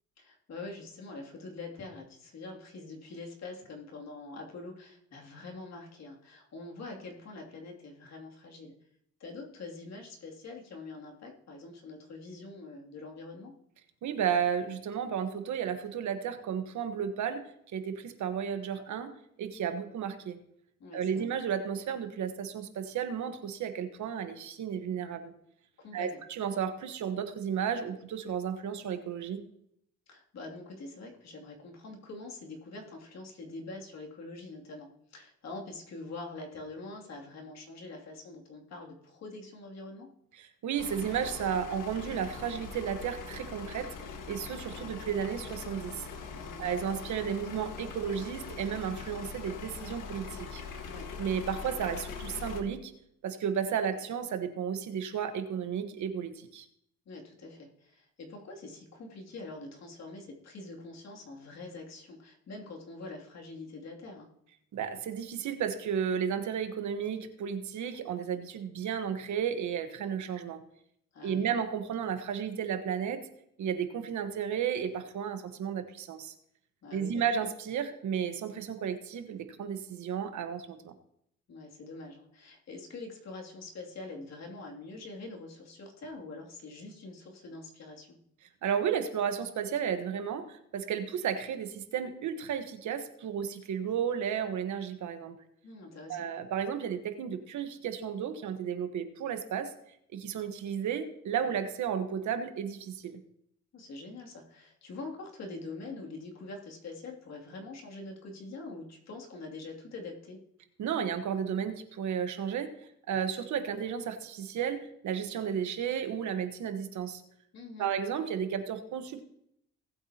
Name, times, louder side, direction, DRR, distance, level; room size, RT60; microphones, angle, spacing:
voice 1, 0.2-8.7 9.2-13.5 20.8-21.3 25.8-26.2 30.1-40.1 46.3-46.6 50.9-51.1 57.1-64.3 71.1-71.5 76.8-77.2 81.5-88.2 95.6-96.3 103.7-110.4 117.5-117.9, left 3 dB, 60° left, 0 dB, 2.8 m, -44 dB
voice 2, 14.0-17.4 17.7-20.4 20.9-25.3 25.9-29.4 40.3-43.9 44.3-46.1 46.6-50.6 51.2-52.9 53.2-56.7 64.7-70.6 71.2-73.3 73.6-76.3 76.9-80.9 88.6-95.4 96.1-99.7 100.1-103.2 110.8-117.2 117.8-119.2, right 8 dB, 70° right, 8 dB, 1.3 m, -33 dB
sound 1, 40.8-52.6, left 5 dB, 85° left, 1.7 m, -42 dB
19.0 x 8.2 x 2.9 m, 0.74 s
cardioid pair, 90°, 30 cm